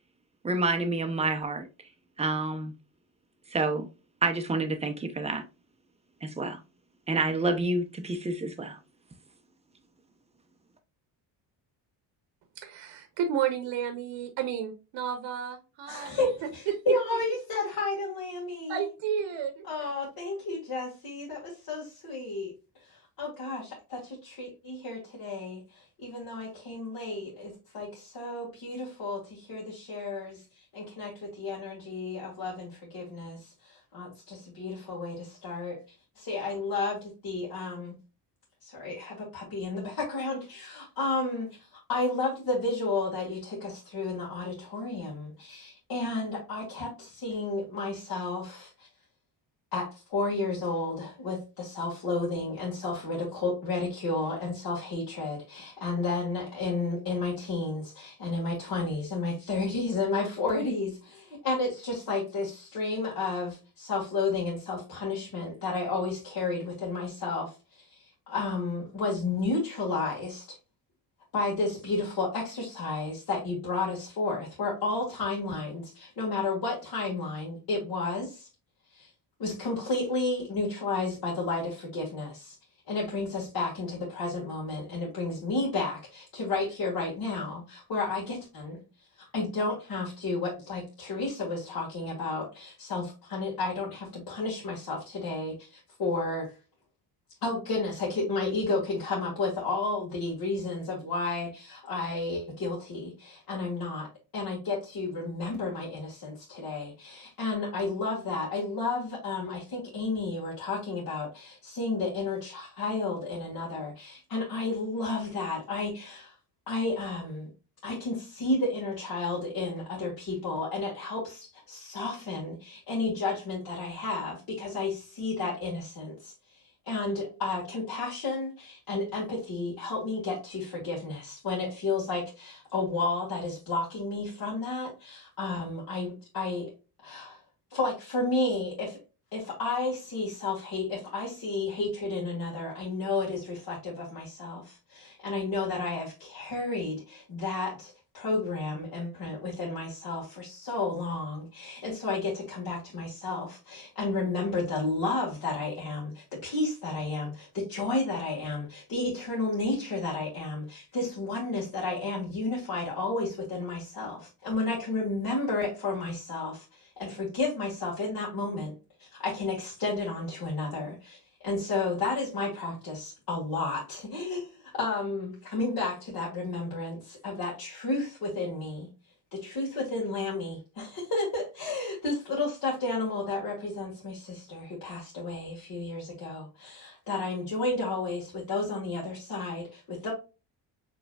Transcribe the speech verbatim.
reminding me of my heart. Um, so I just wanted to thank you for that as well. And I love you to pieces as well. Good morning, Lammy. I mean, Nava. Hi. You already said hi to Lammy. I did. Oh, thank you, Jessie. That was so sweet. Oh gosh, such a treat to be here today. Even though I came late, it's like so beautiful to hear the shares and connect with the energy of love and forgiveness. Uh, it's just a beautiful way to start. See, I loved the um sorry, I have a puppy in the background. Um, I loved the visual that you took us through in the auditorium. And I kept seeing myself at four years old with the self-loathing and self-ridicule ridicule and self-hatred. And then in, in my teens and in my twenties and my thirties and my forties. And it's just like this stream of self-loathing and self-punishment that I always carried within myself um, was neutralized by this beautiful exercise that you brought us forth, where all timelines, no matter what timeline it was, was completely neutralized by the light of forgiveness. And it brings us back into the present moment, and it brings me back to right here, right now, where I get done. I don't have to, what like Teresa was talking about, self-punish. I don't have to punish myself today for, oh goodness, I could, my ego can come up with all the reasons of why I'm guilty, and I'm not. And I get to remember my innocence today. And I love that. I love, um, I think Amy, you were talking about seeing the inner child in another. And I love that. I, I, um, I can see the inner child in other people, and it helps soften any judgment that I have because I see that innocence. And uh, compassion and empathy help me get to forgiveness when it feels like a wall that is blocking me from that. Um, I, I, for like for me, if if I see self-hate, if I see hatred in another, I know it is reflective of myself, and I know that I have carried that program imprint within myself for so long. And so I get to come back to myself and remember the love that I am, the peace that I am, the joy that I am, the eternal nature that I am, this oneness that I am, unified always within myself. And when I can remember it for myself and forgive myself in that moment, I can extend it on to another. And so that is my practice a lot. Um, coming back to that remembrance of that truth within me, the truth within Lammy, this little stuffed animal that represents my sister who passed away a few years ago, that I'm joined always with those on the other side, with the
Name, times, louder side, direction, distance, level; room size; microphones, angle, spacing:
voice 1, 0.4-1.7 2.2-2.7 3.5-3.9 4.2-5.4 6.2-6.6 7.1-8.8, right 2 dB, 15° right, 0.4 m, -28 dB
voice 2, 12.6-16.2 18.7-19.6, right 8 dB, 75° right, 0.8 m, -32 dB
voice 3, 15.9-18.8 19.7-22.5 22.8-30.4 30.7-35.8 36.2-37.9 38.6-48.9 49.7-70.6 71.3-78.5 78.9-79.1 79.4-82.6 82.9-88.8 89.2-96.6 97.4-104.1 104.3-116.3 116.7-117.5 117.8-126.3 126.9-136.7 137.0-137.4 137.7-139.0 139.3-171.2 171.4-178.9 179.3-190.1, left 3 dB, 55° left, 1.7 m, -32 dB
4.9 x 3.2 x 2.2 m
cardioid pair, 145°, 43 cm